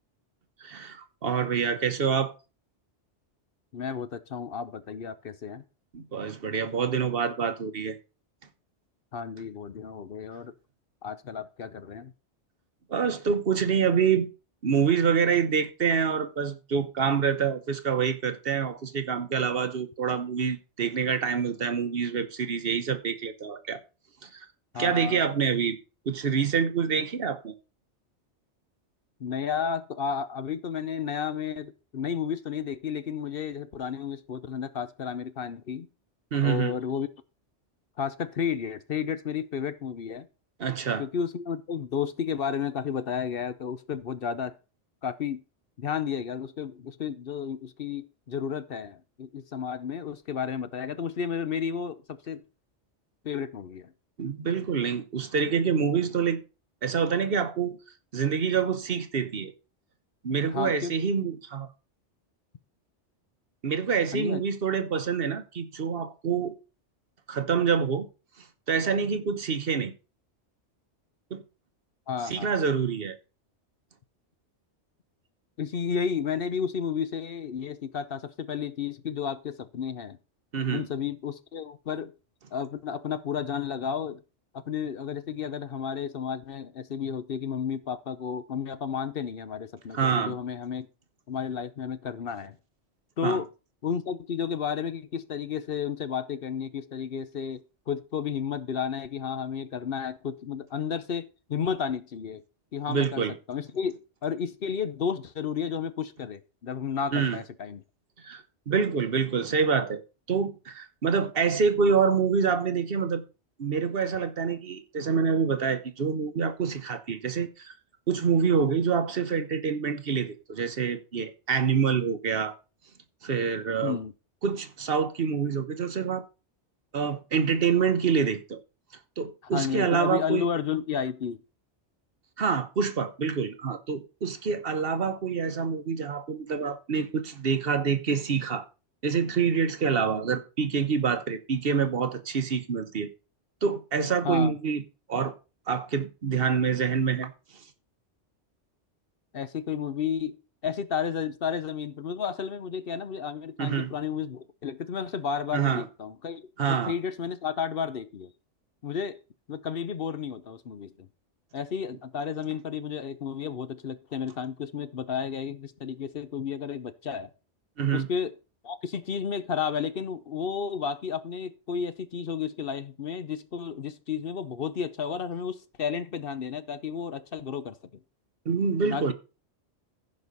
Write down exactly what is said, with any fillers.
और भैया कैसे हो आप? मैं बहुत अच्छा हूँ। आप बताइए, आप कैसे हैं? बस बढ़िया, बहुत दिनों बाद बात हो रही है। हाँ जी, बहुत दिन हो गए। और आजकल आप क्या कर रहे हैं? बस तो कुछ नहीं, अभी मूवीज वगैरह ही देखते हैं और बस जो काम रहता है ऑफिस का वही करते हैं। ऑफिस के काम के अलावा जो थोड़ा मूवी देखने का टाइम मिलता है, मूवीज वेब सीरीज यही सब देख लेते हैं। और क्या क्या देखी हाँ। आपने अभी? कुछ रिसेंट कुछ देखी है आपने? नया तो आ, अभी तो मैंने नया में नई मूवीज तो नहीं देखी, लेकिन मुझे जैसे पुरानी मूवीज बहुत पसंद है, खासकर आमिर खान की। हम्म हम्म हम्म। और वो भी खासकर थ्री इडियट्स थ्री इडियट्स मेरी फेवरेट मूवी है। अच्छा। क्योंकि उसमें मतलब दोस्ती के बारे में काफी बताया गया है, तो उस पर बहुत ज्यादा काफी ध्यान दिया गया है। उसके उसके जो उसकी जरूरत है इस समाज में, उसके बारे में बताया गया, तो इसलिए मेरी मेरी वो सबसे फेवरेट मूवी है। बिल्कुल नहीं, उस तरीके की मूवीज तो लाइक ऐसा होता है ना कि आपको जिंदगी का कुछ सीख देती है। मेरे को हाँ ऐसे ही, क्योंकि हाँ, मेरे को ऐसे हाँ ही जी, हाँ जी। मूवीज थोड़े पसंद है ना कि जो आपको खत्म जब हो तो ऐसा नहीं कि कुछ सीखे नहीं, तो सीखना हाँ, जरूरी है। इसी यही मैंने भी उसी मूवी से ये सीखा था। सबसे पहली चीज कि जो आपके सपने हैं उन हम्म सभी उसके ऊपर अपना अपना पूरा जान लगाओ। अपने अगर जैसे कि अगर हमारे समाज में ऐसे भी होती है कि मम्मी पापा को मम्मी पापा मानते नहीं है हमारे सपने को, कि जो हाँ हमें हमें हमारी लाइफ में हमें करना है। तो हाँ उन सब चीजों के बारे में कि किस तरीके से उनसे बातें करनी है, किस तरीके से खुद को भी हिम्मत दिलाना है कि हाँ हमें ये करना है, खुद मतलब अंदर से हिम्मत आनी चाहिए कि हाँ मैं कर बिल्कुल। सकता हूँ इसलिए। और इसके लिए दोस्त जरूरी है जो हमें पुश करे जब हम ना कर पाए हम्म। ऐसे टाइम। बिल्कुल बिल्कुल सही बात है। तो मतलब ऐसे कोई और मूवीज आपने देखी है? मतलब मेरे को ऐसा लगता है ना कि जैसे मैंने अभी बताया कि जो मूवी आपको सिखाती है, जैसे कुछ मूवी हो गई जो आप सिर्फ एंटरटेनमेंट के लिए देखते हो, जैसे ये एनिमल हो गया। फिर अ, हम्म। कुछ साउथ की मूवीज हो गई जो सिर्फ आप एंटरटेनमेंट के लिए देखते हो। तो हाँ जी, उसके एक अलावा अभी कोई, अल्लू अर्जुन की आई थी। हाँ पुष्पा, बिल्कुल हाँ। तो उसके अलावा कोई ऐसा मूवी जहाँ पे मतलब आपने कुछ देखा, देख के सीखा? जैसे थ्री इडियट्स के अलावा अगर पीके की बात करें, पीके में बहुत अच्छी सीख मिलती है। तो ऐसा कोई हाँ, मूवी और आपके ध्यान में, जहन में है? ऐसी कोई मूवी ऐसी तारे ज- तारे जमीन पर, मुझे असल में मुझे क्या है ना, मुझे आमिर खान की हम्म। पुरानी मूवीज बहुत अच्छी लगती है, तो मैं उसे बार बार भी हाँ देखता हूँ। कई थ्री हाँ। इडियट्स मैंने सात आठ बार देखी है। मुझे मैं कभी भी बोर नहीं होता उस मूवी से। ऐसी ही तारे जमीन पर ही मुझे एक मूवी है बहुत अच्छी लगती है आमिर खान की। उसमें बताया गया है कि किस तरीके से कोई भी अगर एक बच्चा है हम्म उसके वो किसी चीज में खराब है, लेकिन वो बाकी अपने कोई ऐसी चीज होगी उसकी लाइफ में जिसको जिस चीज में वो बहुत ही अच्छा होगा, और हमें उस टैलेंट पे ध्यान देना है ताकि वो और अच्छा ग्रो कर सके। हम्म, ना कि बिल्कुल।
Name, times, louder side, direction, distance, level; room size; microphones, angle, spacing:
voice 1, 0.6-2.3 5.9-8.0 12.9-14.3 14.6-23.8 24.2-24.3 24.8-25.8 26.0-27.5 36.3-36.7 40.6-41.0 54.2-56.4 56.8-57.8 58.1-59.5 60.2-61.7 63.6-66.5 67.3-68.1 68.7-69.9 71.3-71.4 72.2-73.2 80.5-80.9 89.9-90.3 93.2-93.4 102.9-103.3 107.1-107.4 108.2-110.0 110.3-113.2 113.6-117.7 118.1-122.5 123.2-124.0 124.4-126.3 126.9-128.6 129.2-130.4 132.4-138.6 139.0-143.1 143.6-144.8 145.1-145.3 145.7-147.3 153.6-153.9 155.5-155.9 156.6-156.9 167.8-168.1 178.4-179.1, right 6 dB, 55° right, 1.2 m, -26 dB
voice 2, 3.7-5.6 9.1-10.5 11.0-12.1 24.7-25.3 29.2-35.9 36.4-37.1 38.0-40.3 41.0-44.5 45.0-45.4 45.8-52.4 53.2-53.9 60.5-60.9 64.1-64.4 72.1-72.6 75.6-80.2 80.7-82.1 82.5-84.2 84.5-90.9 91.3-92.6 93.2-93.5 93.8-102.4 102.7-103.2 103.5-103.9 104.2-107.8 123.8-124.1 129.5-131.4 144.2-144.6 149.3-150.4 150.6-158.3 158.8-159.2 159.5-161.1 161.5-167.3 167.9-168.3 168.6-177.7 178.8-179.1, left 7 dB, 55° left, 0.9 m, -32 dB
15.0 x 5.3 x 4.0 m
omnidirectional pair, 1.2 m